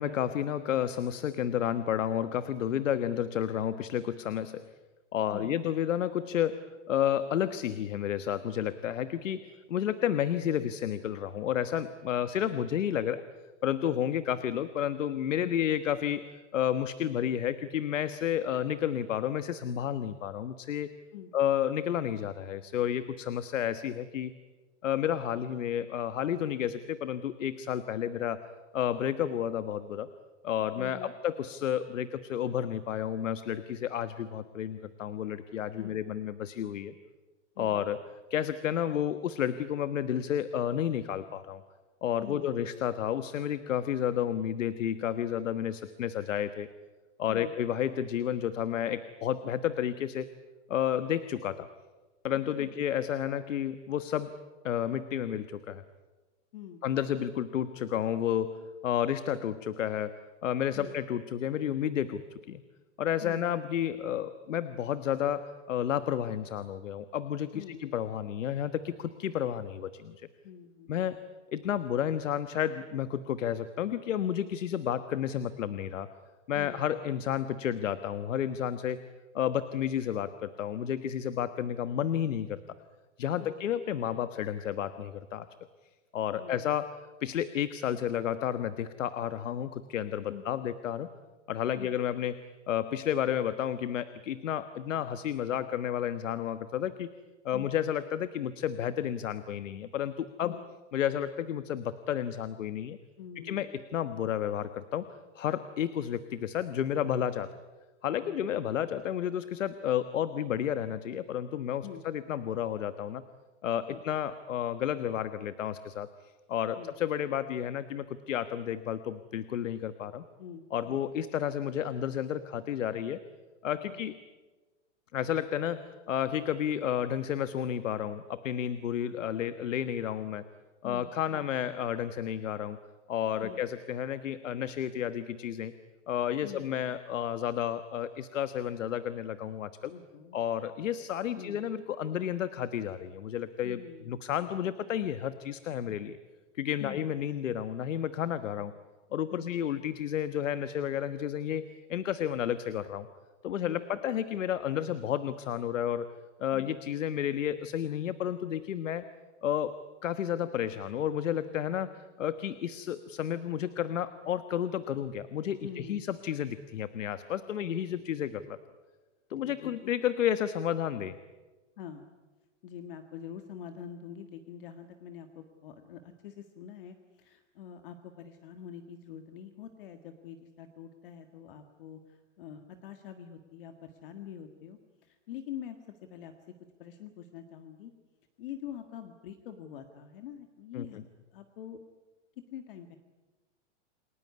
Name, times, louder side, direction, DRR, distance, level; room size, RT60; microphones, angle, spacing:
voice 1, 0.0-4.7 5.1-13.2 13.6-21.0 21.3-24.3 24.8-28.4 28.7-30.1 30.4-37.0 37.6-38.0 38.3-41.6 42.0-46.7 47.2-50.3 50.7-51.7 52.2-54.4 54.6-55.8 56.8-62.6 63.0-70.3 70.9-76.1 76.5-79.1 79.3-82.6 83.2-85.5 86.1-91.1 91.5-97.1 97.4-100.5 100.9-103.0 103.4-107.5 108.0-113.2 113.6-120.2 120.7-123.2 123.6-124.2 125.1-130.4 130.8-132.8 133.1-135.7 136.1-139.9 140.3-143.8 144.1-146.2 146.5-148.7 149.1-153.1 153.4-156.1 156.4-159.0 159.4-161.9 162.2-168.6 169.3-171.2 190.7-191.0, left 10 dB, 85° left, 12 dB, 1.4 m, -31 dB
voice 2, 30.8-31.1 35.8-36.0 37.6-37.9 42.2-42.5 47.3-47.5 52.6-52.7 56.5-56.8 60.7-61.0 63.2-63.5 67.5-67.8 70.4-71.1 76.5-76.8 83.4-83.6 86.3-86.7 90.3-90.5 91.7-91.9 97.5-97.7 100.4-100.7 103.2-103.7 108.2-108.5 111.8-112.1 113.9-114.1 116.7-117.0 120.4-121.0 123.8-124.0 130.8-131.5 133.4-133.6 136.4-136.6 139.9-140.4 141.4-141.6 143.6-144.5 146.8-147.0 149.3-149.5 153.6-153.9 156.5-156.7 161.8-162.0 165.6-166.2 167.6-168.0 169.4-170.0 171.8-172.1 172.6-186.3 186.8-187.9 188.4-191.0 191.3-191.8 192.4-193.0, left 9 dB, 45° left, 7 dB, 1.8 m, -45 dB
29.0 x 19.0 x 9.8 m, 1.3 s
supercardioid pair, 170°, 37 cm